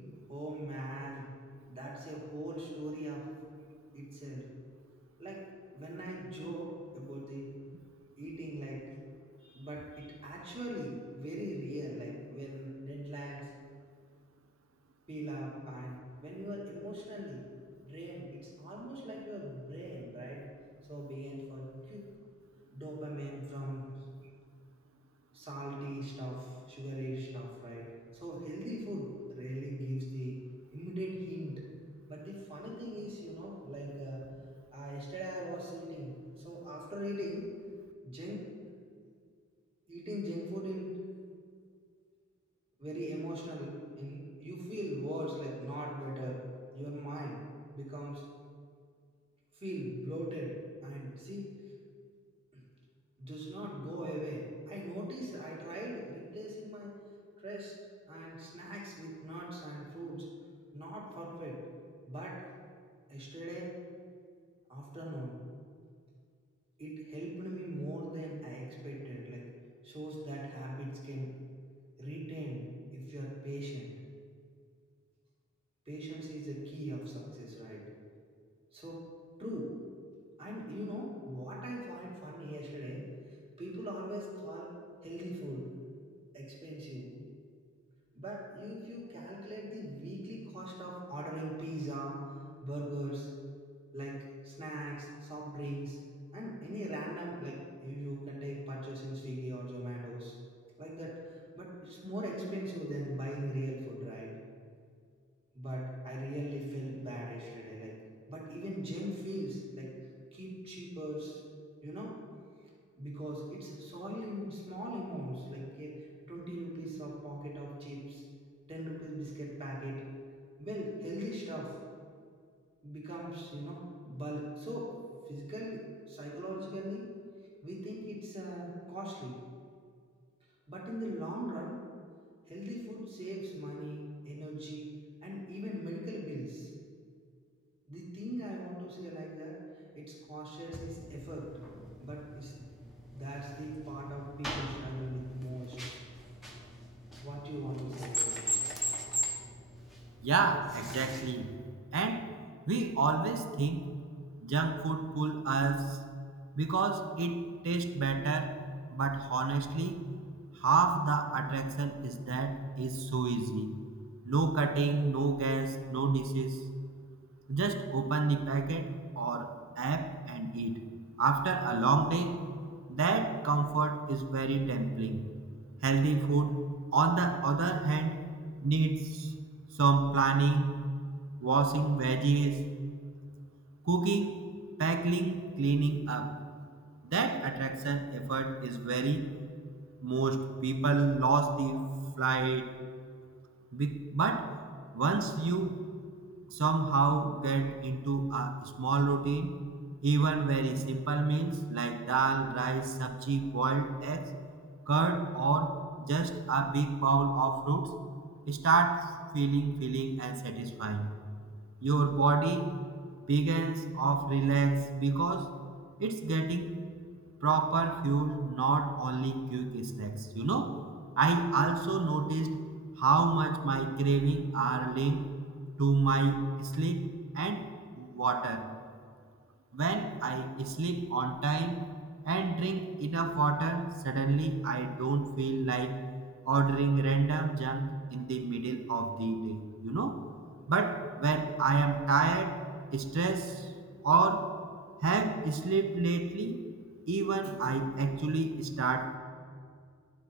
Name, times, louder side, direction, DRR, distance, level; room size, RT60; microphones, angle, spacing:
voice 1, 0.3-1.3 1.7-3.3 3.9-4.4 5.2-5.4 5.7-6.7 6.9-7.5 8.2-8.8 9.4-13.5 15.1-17.4 17.8-20.5 20.9-22.0 22.7-23.9 25.3-27.9 28.1-30.4 30.7-31.6 32.1-34.3 34.7-37.4 38.0-38.4 39.9-41.0 42.8-46.4 46.7-47.4 47.7-48.3 49.5-50.5 50.8-51.5 52.5-52.6 53.2-57.0 57.4-57.7 58.1-60.3 60.7-61.6 62.1-62.4 63.1-63.7 64.7-65.3 66.8-69.4 69.8-71.3 72.0-72.7 72.9-73.9 75.9-77.8 78.7-79.0 79.4-79.7 80.4-83.0 83.6-84.7 85.0-85.7 86.3-87.1 88.1-93.3 93.9-96.0 96.3-100.4 100.8-104.3 105.5-107.9 108.3-109.9 110.3-111.4 111.8-112.1 113.0-118.2 118.7-120.0 120.6-121.8 122.8-124.9 125.3-125.8 126.1-127.1 127.6-129.4 130.7-131.7 132.5-134.9 135.2-136.7 137.9-139.6 139.9-141.5 142.0-142.5 143.1-145.8 147.2-148.7 149.0-149.5, right 1 dB, 25° right, -4 dB, 1.7 m, -41 dB
Someone washing their hands, 140.7-151.2, equal, ahead, 0.8 m, -40 dB
voice 2, 150.2-151.5 151.9-152.3 152.7-153.9 154.4-156.0 156.6-158.6 158.9-160.0 160.6-163.7 164.3-166.6 167.5-168.9 169.2-170.8 171.2-172.4 172.9-175.2 175.8-176.6 176.9-178.2 178.6-179.3 179.8-180.8 181.4-182.7 183.9-184.4 184.8-186.4 187.0-189.3 190.0-191.8 192.2-192.7 193.7-194.5 194.9-195.8 196.5-199.5 200.0-204.3 204.9-207.9 208.5-211.1 211.8-212.7 213.3-215.5 216.0-216.8 217.4-220.7 221.2-222.5 223.0-225.3 225.8-227.0 227.3-227.7 228.0-228.7 229.7-231.8 232.2-236.0 236.5-240.2 240.7-242.6 242.9-243.7 244.0-244.5 245.0-246.6 247.1-249.1, right 4 dB, 65° right, 8 dB, 0.6 m, -29 dB
12.0 x 4.3 x 4.2 m, 2.1 s
head